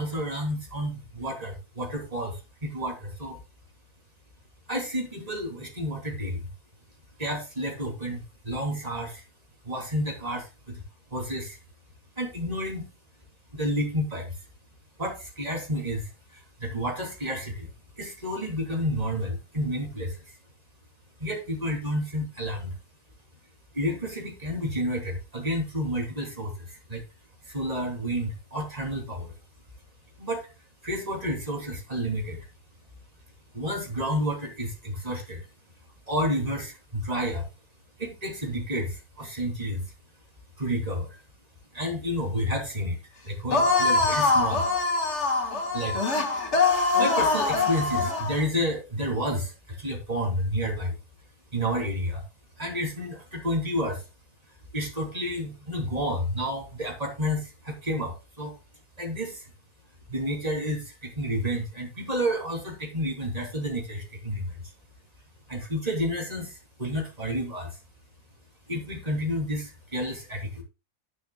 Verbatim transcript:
also runs on water, waterfalls, hit water. So I see people wasting water daily. Taps left open, long showers, washing the cars with hoses, and ignoring the leaking pipes. What scares me is that water scarcity is slowly becoming normal in many places. Yet people don't seem alarmed. Electricity can be generated again through multiple sources like solar, wind, or thermal power. But freshwater resources are limited. Once groundwater is exhausted or rivers dry up, it takes decades or centuries to recover. And you know, we have seen it. Like when we are very small, like my personal experience is there is a there was actually a pond nearby in our area, and it's been after twenty years. It's totally you know, gone. Now the apartments have came up. So like this, the nature is taking revenge, and people are also taking revenge. That's why the nature is taking revenge. And future generations will not forgive us if we continue this careless attitude.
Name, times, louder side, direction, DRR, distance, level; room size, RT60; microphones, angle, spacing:
voice 1, 0.0-3.4 4.7-6.4 7.2-9.2 9.6-10.8 11.1-11.6 12.2-12.8 13.5-14.4 15.0-17.7 18.0-20.3 21.2-22.8 23.7-27.0 27.4-29.3 30.2-30.4 30.8-32.5 33.5-35.5 36.1-37.5 38.0-39.8 40.6-41.2 41.7-43.0 43.2-44.6 45.7-46.0 46.9-51.0 51.5-52.2 52.6-54.0 54.7-58.5 59.0-59.5 60.1-64.7 65.5-67.8 68.7-70.6, equal, 25° right, 0 dB, 3.6 m, -30 dB
Elf Male Warcry, 43.5-48.4, left 3 dB, 50° left, 2.0 m, -24 dB
11.5 x 10.5 x 2.4 m, 0.28 s
omnidirectional pair, 1.6 m